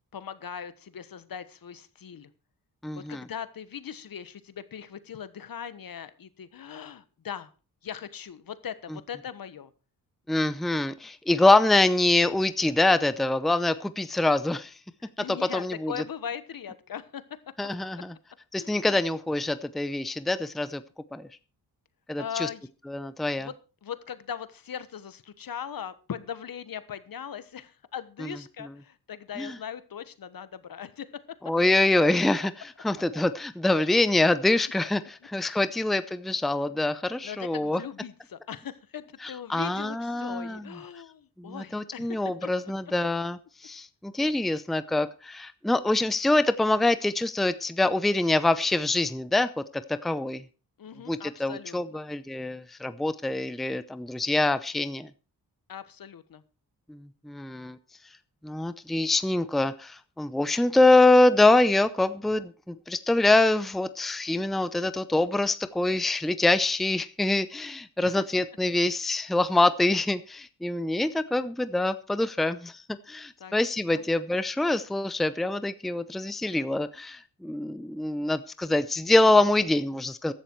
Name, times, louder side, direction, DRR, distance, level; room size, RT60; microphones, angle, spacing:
voice 1, 0.1-2.3 2.9-7.5 7.8-9.7 15.0-17.2 18.6-19.0 22.2-22.7 23.4-23.5 23.8-31.2 33.1-33.2 35.8-35.9 37.2-42.7 50.8-52.0 55.7-56.4 68.0-68.2 73.4-73.5 73.9-74.0, left 8 dB, 60° left, 14 dB, 1.3 m, -39 dB
voice 2, 2.8-3.2 10.3-14.7 15.5-15.9 17.6-18.1 18.5-20.8 21.1-21.3 22.1-22.5 22.9-23.5 28.2-28.3 29.4-29.6 31.4-32.5 32.8-37.8 39.2-40.7 41.4-49.6 49.9-50.4 51.1-55.1 56.9-57.8 58.4-80.3, left 2 dB, ahead, 13 dB, 0.6 m, -25 dB
15.0 x 11.5 x 4.6 m, 0.34 s
wide cardioid pair, 155°, 38 cm